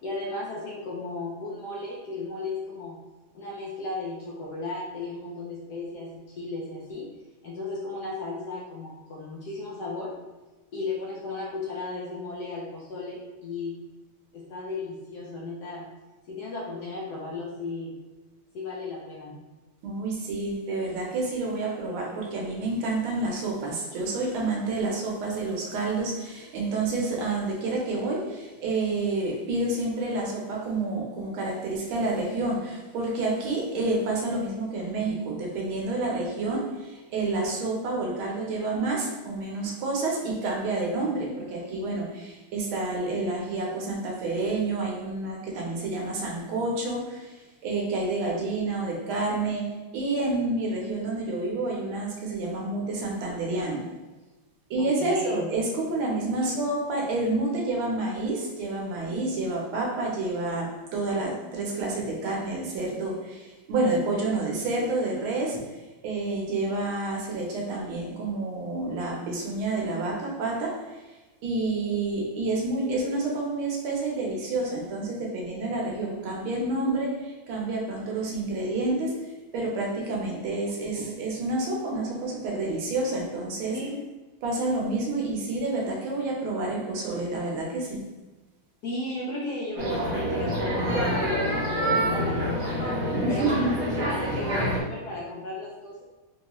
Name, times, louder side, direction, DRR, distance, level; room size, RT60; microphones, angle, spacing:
voice 1, 0.0-3.0 3.3-7.1 7.4-10.2 10.7-13.8 14.3-15.9 16.3-17.9 18.5-19.4 19.9-20.0 54.8-55.5 56.4-56.5 83.7-84.1 88.8-91.6 91.9-93.0 93.3-93.7 94.0-96.0, left 2 dB, 70° left, -4 dB, 0.9 m, -35 dB
voice 2, 19.8-53.8 54.7-65.6 66.0-71.0 71.4-79.2 79.5-83.8 84.4-88.0 93.2-93.7, right 2 dB, 90° right, -1 dB, 1.6 m, -29 dB
sound 1, 89.8-94.8, equal, 70° right, 1.6 m, -26 dB
4.2 x 2.3 x 2.9 m, 1.2 s
omnidirectional pair, 2.2 m